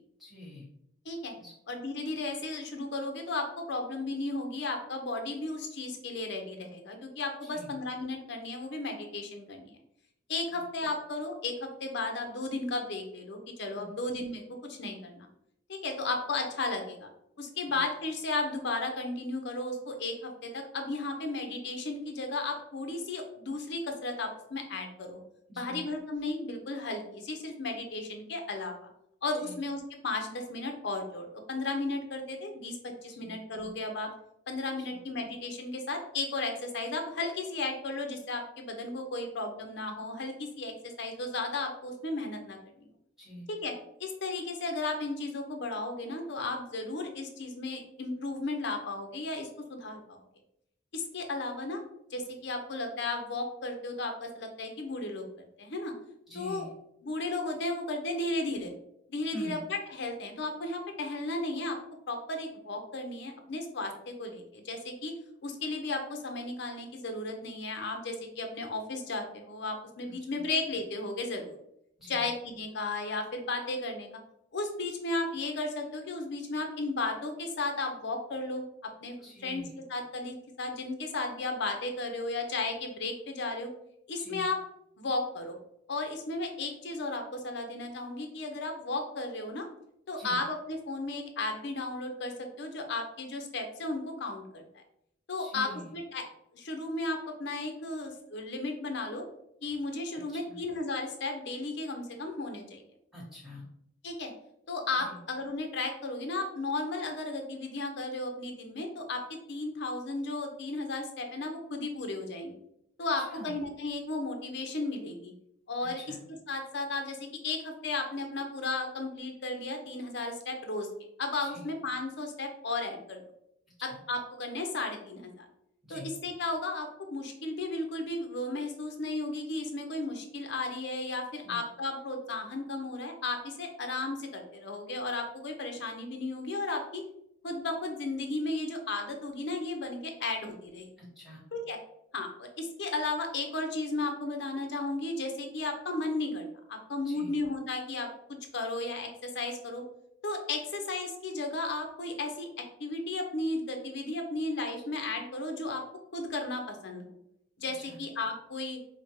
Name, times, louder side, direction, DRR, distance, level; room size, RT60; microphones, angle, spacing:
voice 1, 0.2-0.7 1.4-1.5 7.5-7.7 13.7-14.0 17.7-17.8 25.5-25.8 29.4-29.5 33.2-33.4 34.8-35.0 43.2-43.4 56.3-56.7 59.3-59.6 70.3-70.4 72.0-72.2 79.2-79.8 84.2-84.4 90.2-90.4 95.4-95.9 100.3-100.6 103.1-103.6 105.0-105.2 113.2-113.5 115.8-116.2 121.4-121.7 125.8-126.1 131.4-131.6 141.0-141.4 147.0-147.3 157.8-158.0, left 1 dB, ahead, -6 dB, 1.4 m, -46 dB
voice 2, 1.7-9.7 10.3-15.3 15.7-17.1 17.4-25.2 25.5-28.9 29.2-34.1 34.5-42.9 43.5-43.7 44.0-50.2 50.9-51.8 52.1-55.3 55.6-55.9 56.3-56.7 57.0-58.7 59.1-61.8 62.1-65.1 65.4-71.6 72.1-74.1 74.5-78.6 79.0-79.6 79.9-83.7 84.1-84.6 85.0-85.6 85.9-89.7 90.1-94.8 95.3-96.2 96.5-99.2 99.6-102.8 104.0-104.3 104.7-112.5 113.0-115.3 115.7-116.0 116.5-117.2 117.4-120.9 121.2-123.2 123.8-125.5 125.9-137.0 137.4-140.9 141.5-141.8 142.1-148.1 148.5-149.8 150.2-155.8 156.1-157.0 157.6-158.8, left 2 dB, 65° left, 4 dB, 0.7 m, -34 dB
4.9 x 2.1 x 3.0 m, 0.76 s
head